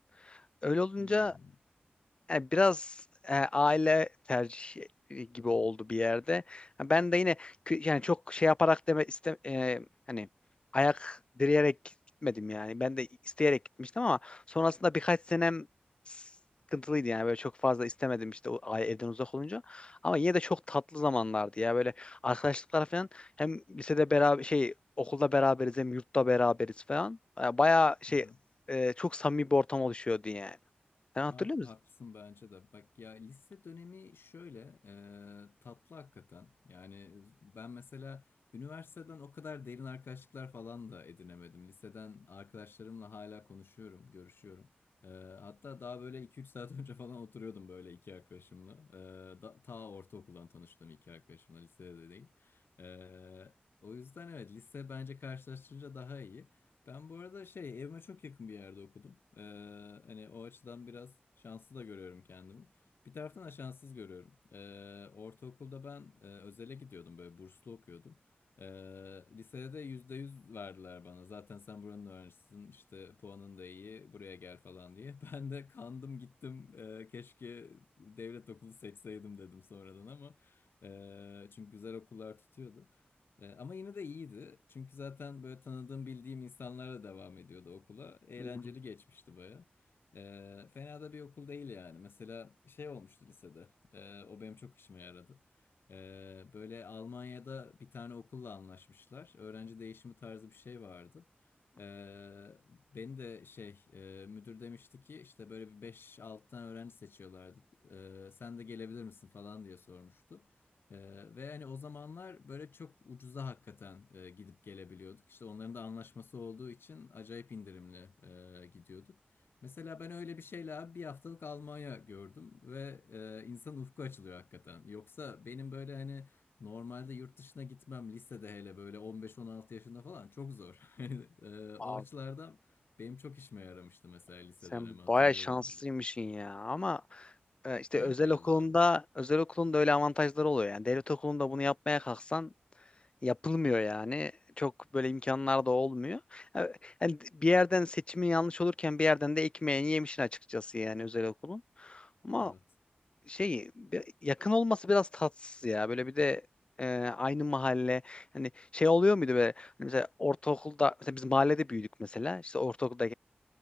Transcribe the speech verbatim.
Öyle olunca yani biraz e, aile tercihi gibi oldu bir yerde. Ha, ben de yine kı- yani çok şey yaparak deme iste e, hani ayak direyerek gitmedim yani. Ben de isteyerek gitmiştim ama sonrasında birkaç senem sıkıntılıydı yani böyle çok fazla istemedim işte o ay- evden uzak olunca. Ama yine de çok tatlı zamanlardı ya böyle arkadaşlıklar falan hem lisede beraber şey okulda beraberiz hem yurtta beraberiz falan. Baya bayağı şey Hı. e, çok samimi bir ortam oluşuyordu yani. Sen Ha- hatırlıyor musun? Haklısın bence de. Bak ya lise dönemi şöyle e, tatlı hakikaten. Yani ben mesela üniversiteden o kadar derin arkadaşlıklar falan da edinemedim. Liseden arkadaşlarımla hala konuşuyorum, görüşüyorum. E, hatta daha böyle iki üç saat önce falan oturuyordum böyle iki arkadaşımla. E, da- ta ortaokuldan tanıştığım iki arkadaşımla, lisede de değil. E, o yüzden evet lise bence karşılaştırınca daha iyi. Ben bu arada şey evime çok yakın bir yerde okudum. Ee, hani o açıdan biraz şanslı da görüyorum kendimi. Bir taraftan da şanssız görüyorum. Ee, ortaokulda ben e, özele gidiyordum böyle burslu okuyordum. Ee, lisede de yüzde yüz verdiler bana. Zaten sen buranın öğrencisisin işte puanın da iyi buraya gel falan diye. Ben de kandım gittim. Ee, keşke devlet okulu seçseydim dedim sonradan ama e, çünkü güzel okullar tutuyordu. E, ama yine de iyiydi. Çünkü zaten böyle tanıdığım bildiğim insanlarla devam ediyordu okula. Hı hı. Eğlenceli geçmişti baya. E, fena da bir okul değil yani. Mesela şey olmuştu lisede. E, o benim çok işime yaradı. E, böyle Almanya'da bir tane okulla anlaşmışlar. Öğrenci değişimi tarzı bir şey vardı. E, beni de şey e, müdür demişti ki işte böyle bir beş altı tane öğrenci seçiyorlardı. E, sen de gelebilir misin falan diye sormuştu. Ee, ve hani o zamanlar böyle çok ucuza hakikaten e, gidip gelebiliyorduk. İşte onların da anlaşması olduğu için acayip indirimli e, gidiyorduk. Mesela ben öyle bir şeyle abi bir haftalık Almanya gördüm ve e, insan ufku açılıyor hakikaten. Yoksa benim böyle hani normalde yurt dışına gitmem lisede hele böyle on beş on altı yaşında falan çok zor. Hani, e, o Abi, açılardan benim çok işime yaramıştı mesela lise sen dönemi baya hatırlıyorum. şanslıymışsın ya ama e, işte özel Evet ya. okulunda özel okulunda öyle avantajları oluyor yani devlet okulunda bunu yapmaya kalksan yapılmıyor yani çok böyle imkanlar da olmuyor. Ha, yani bir yerden seçimin yanlış olurken bir yerden de ekmeğini yemişsin açıkçası yani özel okulun. Ama Evet. şey bir- yakın olması biraz tatsız ya. Böyle bir de e, aynı mahalle hani şey oluyor muydu böyle hani mesela ortaokulda mesela biz mahallede büyüdük mesela işte ortaokulda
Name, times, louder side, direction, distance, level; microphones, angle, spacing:
voice 1, 0.3-1.3 2.3-2.9 3.2-10.3 10.7-11.7 12.2-13.1 13.4-15.7 16.1-16.2 16.7-28.3 28.7-30.6 31.2-31.7 88.4-88.5 131.8-132.0 134.7-137.3 137.6-142.5 143.2-144.3 144.6-152.5 153.3-156.4 156.8-163.1, left 3 dB, 30° left, 0.3 m, -30 dB
voice 2, 1.0-1.6 28.1-28.4 31.3-38.2 38.5-44.7 45.0-53.5 53.8-56.5 56.9-62.7 63.0-68.2 68.6-82.9 83.4-89.7 90.1-95.4 95.9-101.2 101.8-110.5 110.9-119.2 119.6-132.6 133.0-135.9 138.0-138.8 152.4-152.6, left 5 dB, 85° left, 4.1 m, -48 dB
wide cardioid pair, 110°, 4 cm